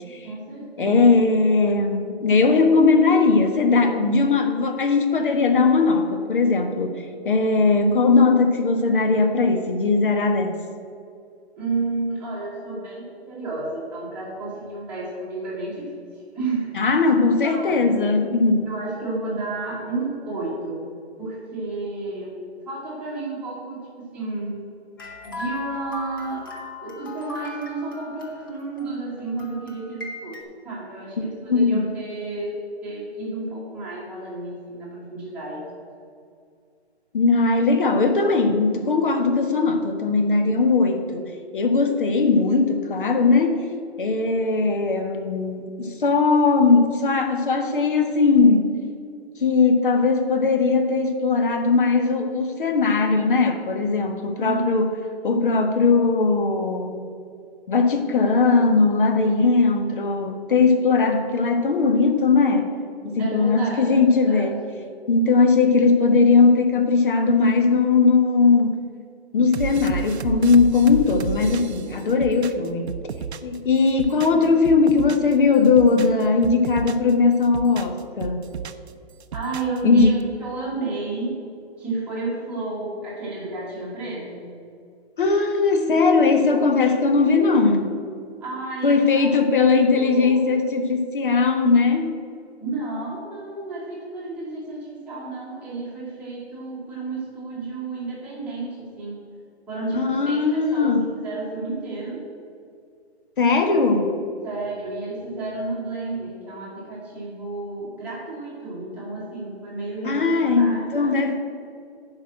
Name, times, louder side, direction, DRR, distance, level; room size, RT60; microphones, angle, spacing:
voice 1, 0.2-1.0 11.6-16.7 17.2-18.0 18.6-20.8 21.2-22.4 22.6-24.6 25.2-26.4 26.8-32.5 32.8-35.6 36.0-36.1 54.3-54.7 55.2-55.5 63.2-64.5 74.3-74.5 79.3-81.4 81.8-84.6 88.4-90.5 92.6-99.2 99.7-100.9 101.2-102.2 104.4-111.2, right 3 dB, 5° right, -8 dB, 1.3 m, -31 dB
voice 2, 0.8-10.6 16.7-18.7 31.5-31.9 37.1-41.2 41.5-43.6 44.0-48.7 49.4-54.9 55.2-57.0 57.7-62.7 63.0-64.6 65.1-68.8 69.3-72.9 73.4-78.4 79.8-80.2 85.2-87.9 88.8-92.1 99.9-101.1 103.4-104.1 110.0-111.4, left 4 dB, 50° left, 6 dB, 1.2 m, -19 dB
sound 1, 25.0-30.4, left 2 dB, 20° left, 0.7 m, -37 dB
sound 2, 69.5-73.6 73.9-75.3 75.6-77.1 77.4-78.9 79.2-80.2, right 7 dB, 70° right, 0.7 m, -32 dB
10.0 x 5.0 x 7.3 m, 2.4 s
hypercardioid pair, 175°, 33 cm